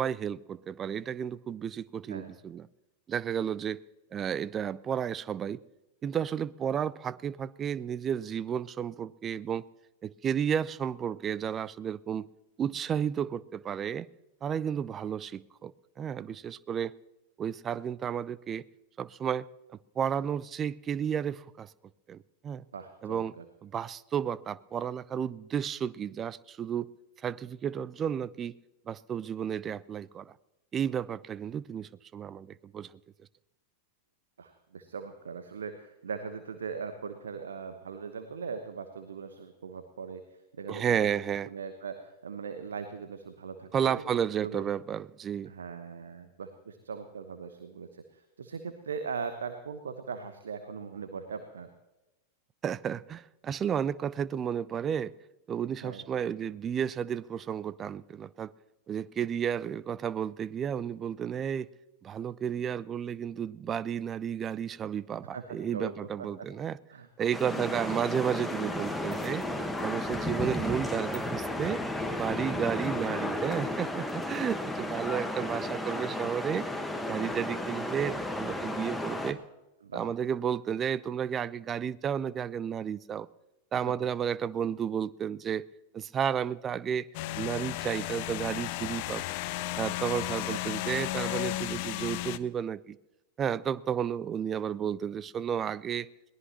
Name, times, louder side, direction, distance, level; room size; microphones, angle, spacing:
voice 1, 0.0-2.7 3.1-3.8 4.1-5.6 6.0-9.6 10.0-12.3 12.6-14.1 14.4-16.9 17.4-18.6 19.0-19.5 20.0-21.7 22.1-22.6 23.0-23.3 23.6-26.9 27.2-28.5 28.9-30.3 30.7-32.9 40.7-41.5 43.7-45.5 52.6-55.1 55.5-58.5 58.9-61.7 62.0-66.8 67.2-69.5 69.8-76.7 77.1-79.4 79.9-83.3 83.7-85.7 85.9-87.1 87.4-89.2 89.8-93.0 93.4-96.1, right 8 dB, 25° right, 0.5 m, -32 dB
voice 2, 22.7-23.4 34.4-40.2 40.6-41.1 41.5-44.6 45.5-51.7 55.8-56.0 65.3-66.3 66.9-67.1 67.5-67.8 74.8-75.0 79.8-80.1 83.9-84.0 90.5-90.6 91.5-91.7, right 5 dB, 70° right, 1.1 m, -40 dB
sound 1, 67.3-79.3, left 1 dB, 5° left, 1.4 m, -33 dB
sound 2, 87.1-92.4, left 17 dB, 45° left, 0.6 m, -34 dB
22.0 x 18.0 x 3.0 m
figure-of-eight pair, 90°, 0 cm